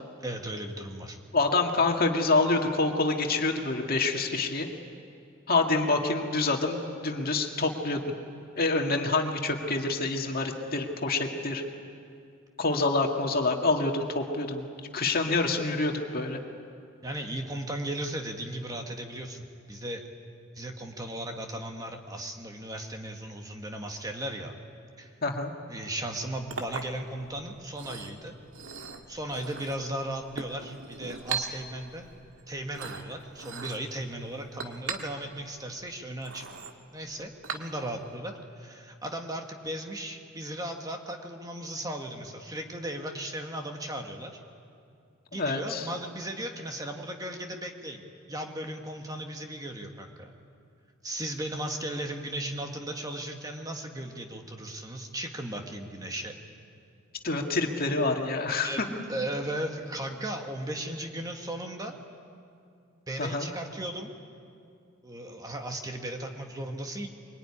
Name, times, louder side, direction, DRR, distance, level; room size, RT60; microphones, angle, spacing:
voice 1, 0.2-1.2 17.0-20.0 20.6-24.5 25.0-25.1 25.7-28.3 29.1-32.1 32.5-36.5 36.9-44.4 45.3-48.0 48.3-50.3 51.0-56.4 58.6-58.8 59.1-61.9 63.1-64.1 65.0-67.1, right 1 dB, 20° right, 3 dB, 1.7 m, -36 dB
voice 2, 1.3-4.7 5.5-8.0 8.6-11.6 12.6-16.4 25.2-25.5 45.3-45.9 57.2-58.9 63.2-63.5, left 3 dB, 45° left, 3 dB, 2.1 m, -27 dB
Chink clink, 26.1-38.1, right 5 dB, 75° right, 1.9 m, -41 dB
23.5 x 23.0 x 10.0 m, 2.4 s
head